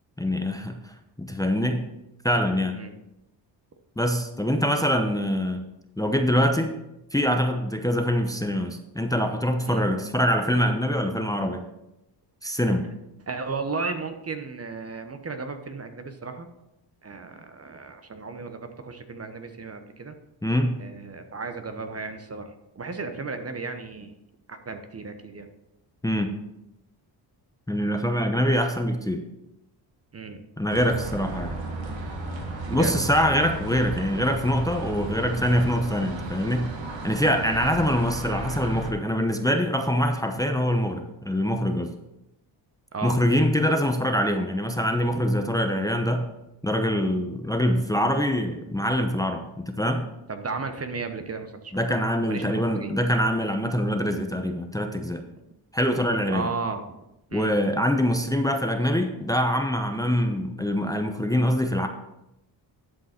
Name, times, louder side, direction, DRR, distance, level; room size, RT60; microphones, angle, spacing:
voice 1, 0.2-1.8 2.2-2.8 4.0-5.6 6.0-6.7 7.1-11.6 12.4-12.9 20.4-20.8 26.0-26.3 27.7-29.2 30.6-31.5 32.7-36.7 37.0-41.9 43.0-46.3 46.6-50.1 51.7-55.2 55.7-56.5 57.3-61.9, equal, 10° left, 5 dB, 0.8 m, -24 dB
voice 2, 13.3-16.5 17.0-20.1 20.8-22.5 22.8-24.2 24.5-25.5 30.1-30.4 32.7-33.0 37.5-37.7 42.9-43.2 50.3-52.9 56.3-56.8 57.3-57.5, right 4 dB, 30° right, 7 dB, 1.0 m, -34 dB
sound 1, 30.7-38.9, right 2 dB, 75° right, 1.9 m, -34 dB
11.0 x 5.3 x 4.3 m, 0.88 s
cardioid pair, 75°, 46 cm